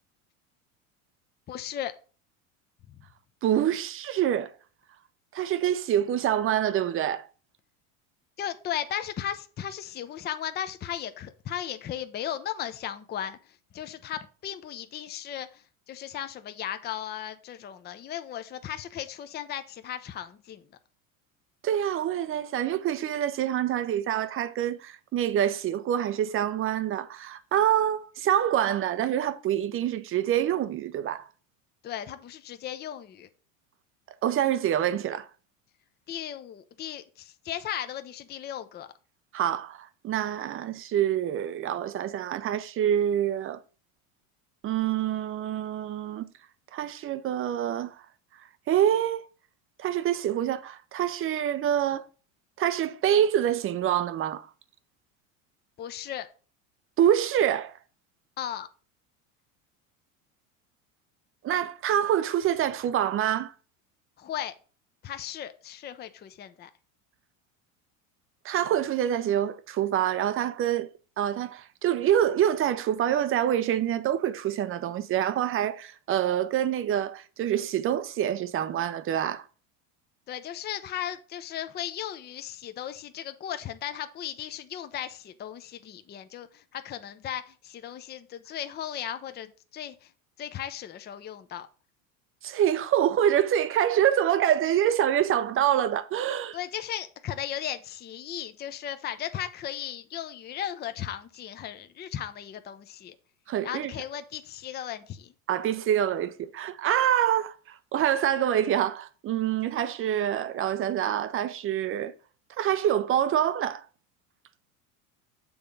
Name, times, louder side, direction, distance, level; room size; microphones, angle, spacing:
voice 1, 1.5-1.9 8.4-13.4 13.7-15.6 15.9-20.6 31.8-33.3 36.1-38.9 55.8-56.3 58.4-58.7 64.2-64.5 65.0-66.7 80.3-89.5 89.7-90.1 90.4-91.7 96.5-103.1 103.6-105.3, left 10 dB, 25° left, 0.6 m, -36 dB
voice 2, 3.4-4.5 5.3-7.3 21.6-31.3 34.2-35.3 39.3-43.6 44.6-46.3 46.7-48.0 48.7-49.2 49.8-52.1 52.6-54.5 57.0-57.7 61.4-63.5 68.4-70.9 71.2-79.4 92.4-96.6 103.5-103.9 105.5-107.5 107.9-112.1 112.6-113.9, right 10 dB, 30° right, 0.5 m, -26 dB
7.0 x 3.7 x 5.3 m
hypercardioid pair, 95°, 41 cm